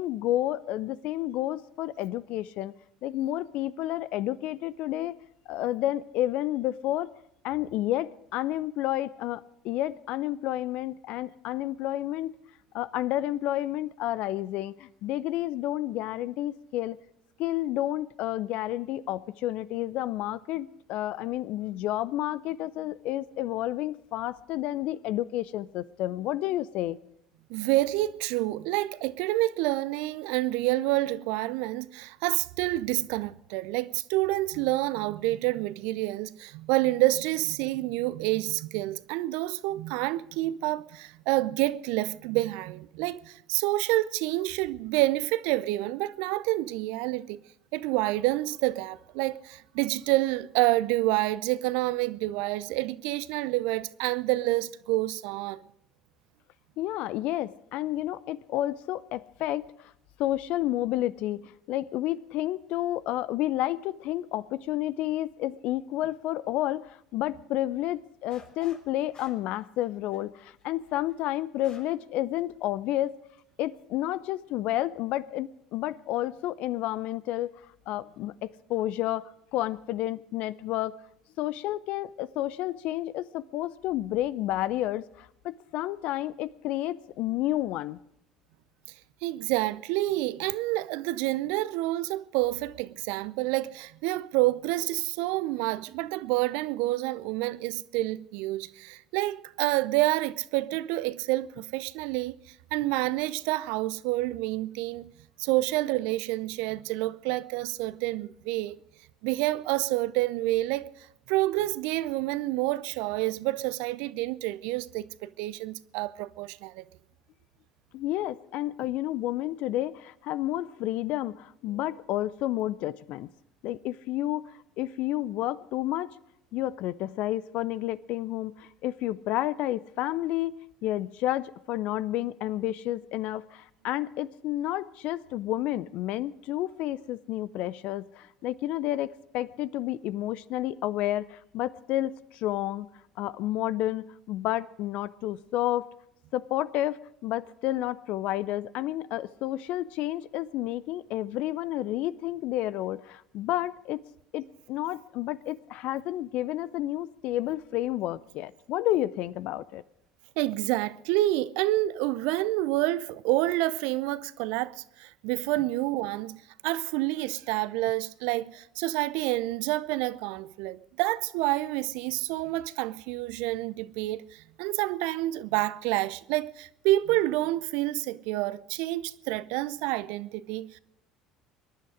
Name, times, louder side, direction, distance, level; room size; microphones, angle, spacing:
voice 1, 0.0-2.7 3.0-5.2 5.5-7.1 7.4-12.3 12.7-17.0 17.4-27.0 56.8-59.9 60.2-73.1 73.6-77.5 77.9-81.0 81.4-88.0 117.9-123.3 123.6-126.1 126.5-130.6 130.8-142.9 143.2-145.9 146.3-154.0 154.3-159.8, left 14 dB, 60° left, 0.6 m, -30 dB
voice 2, 27.5-47.4 47.7-55.6 89.2-102.3 102.7-105.1 105.4-108.8 109.2-110.9 111.3-116.8 160.4-180.8, right 18 dB, 65° right, 0.6 m, -28 dB
sound 1, 68.3-68.9 69.1-72.0 72.4-72.5 73.1-73.4, left 4 dB, 45° left, 3.5 m, -53 dB
24.0 x 11.0 x 5.0 m
figure-of-eight pair, 60°, 3 cm